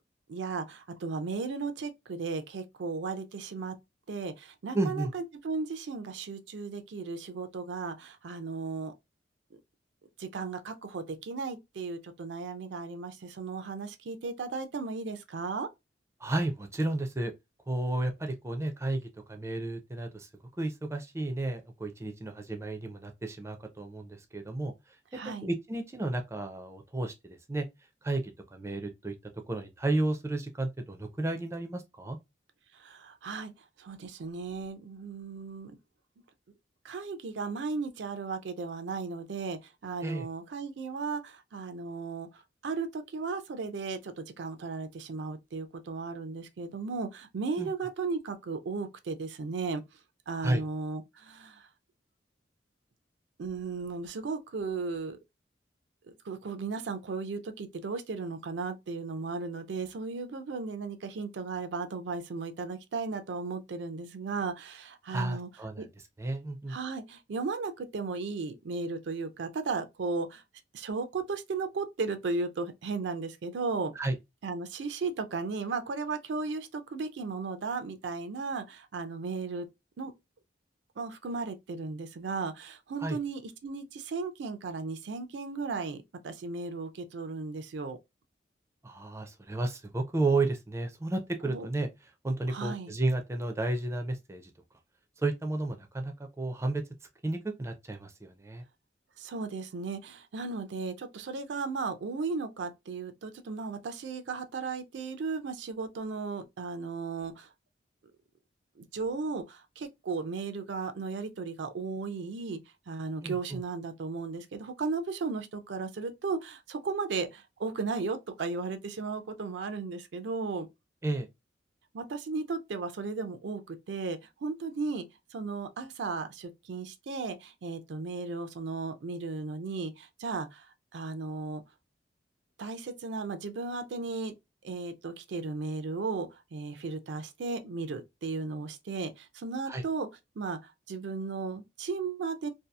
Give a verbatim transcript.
いや、あとはメールのチェックで結構追われてしまって、なかなうんうん。か自分自身が集中できる仕事が、あの、時間が確保できないっていうちょっと悩みがありまして、そのお話聞いていただいてもいいですか？はい、もちろんです。こう、やっぱりこうね、会議とかメールってなるとすごく忙しいね、こういちにちの始まりにもなってしまうかと思うんですけれども、だいたいこうはい。いちにちの中を通してですね、会議とかメールといったところに対応する時間ってどのくらいになりますか？はい、そうですね。うーん、会議が毎日あるわけではないので、あええ。の、会議は、あの、ある時はそれでちょっと時間を取られてしまうっていうことはあるんですけれども、メールがうんうん。とにかく多くてですね、あはい。の、うーん、すごくこうこう皆さんこういう時ってどうしてるのかなっていうのもあるので、そういう部分で何かヒントがあればアドバイスもいただきたいなとは思ってるんですが、あああ、の、いそうなんですね。うんうん。はい、読まなくてもいいメールというか、ただこう、し証拠として残ってるというと変なんですけど、はい。あの シーシー とかに、ま、これは共有しとくべきものだみたいなあのメールのも含まれてるんですが、ほんはい。とにいちにちせんけんからにせんけんぐらい、私メールを受け取るんですよ。ああ、それはすごく多いですね。そうなってくるとおね、本当にこう、個はい。人宛ての大事なメッセージとか、そういったものもなかなかこう、判別つきにくくなっちゃいますよね。そうですね。なので、ちょっとそれが、まあ、多いのかっていうと、ちょっと、まあ、私が働いている、ま、仕事の、あの上、結構メールがのやり取りが多い、あの、業種うんうん。なんだと思うんですけど、他の部署の人からすると、そこまで多くないよとか言われてしまうこともあるんですけど、ええ。私にとってはそれでも多くて、ほんとにその朝出勤して、えっとメールをその見るのに、じゃあ、あの大切な、まあ、自分宛てに、えっと、来てるメールを、ええ、フィルターして見るっていうのをして、そのはい。後、まあ、自分のチーム宛て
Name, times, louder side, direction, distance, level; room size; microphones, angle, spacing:
voice 1, 0.3-3.7 4.1-8.9 10.2-15.7 25.1-25.5 32.7-33.5 33.8-35.7 36.8-42.3 42.6-49.8 50.3-51.7 53.4-55.2 56.3-65.5 65.8-65.9 66.7-70.4 70.7-73.9 74.4-79.7 80.0-80.1 81.0-88.0 91.4-91.7 92.5-92.9 99.2-107.5 108.8-112.6 112.9-120.7 121.9-125.1 125.3-130.7 130.9-131.6 132.6-134.3 134.6-140.1 140.4-142.5, right 4 dB, 75° right, 0.4 m, -35 dB
voice 2, 4.7-5.1 16.2-17.3 17.7-20.3 20.6-24.7 25.2-27.7 28.0-28.2 28.5-29.1 29.5-32.2 40.0-40.3 47.6-47.7 50.4-50.6 65.1-65.9 66.2-66.8 74.0-74.1 83.0-83.2 88.8-91.9 92.2-94.5 95.2-96.8 97.2-98.6 113.2-113.6 121.0-121.3 139.7-139.8, right 2 dB, 15° right, 0.4 m, -32 dB
2.7 x 2.3 x 2.2 m
head